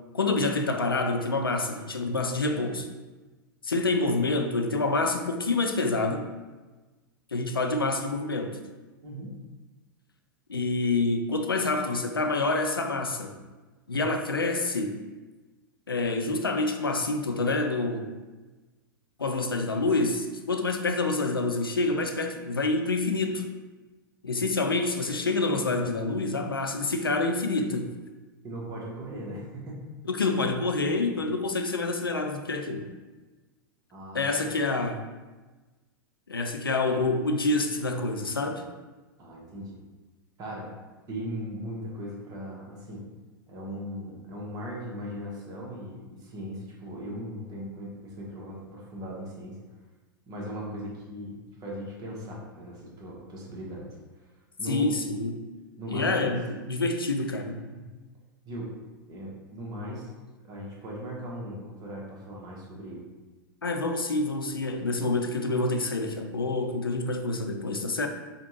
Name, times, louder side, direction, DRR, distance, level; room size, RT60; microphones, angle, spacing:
voice 1, 0.1-2.9 3.6-6.3 7.3-8.6 10.5-13.4 13.9-15.0 15.9-18.1 19.2-23.5 24.2-27.9 30.1-32.9 34.1-35.0 36.3-38.6 54.7-55.4 55.9-57.6 63.6-68.1, left 3 dB, 85° left, 5 dB, 0.4 m, -27 dB
voice 2, 28.4-29.9 33.9-34.5 39.2-39.8 40.4-40.7 41.1-43.0 43.5-49.6 50.3-53.8 54.2-54.3 54.6-54.9 55.8-56.3 57.7-57.9 58.4-58.7 59.1-60.1 60.4-63.0 63.8-63.9, equal, 35° right, -3 dB, 1.2 m, -38 dB
5.1 x 2.4 x 3.0 m, 1.2 s
figure-of-eight pair, 95°, 12 cm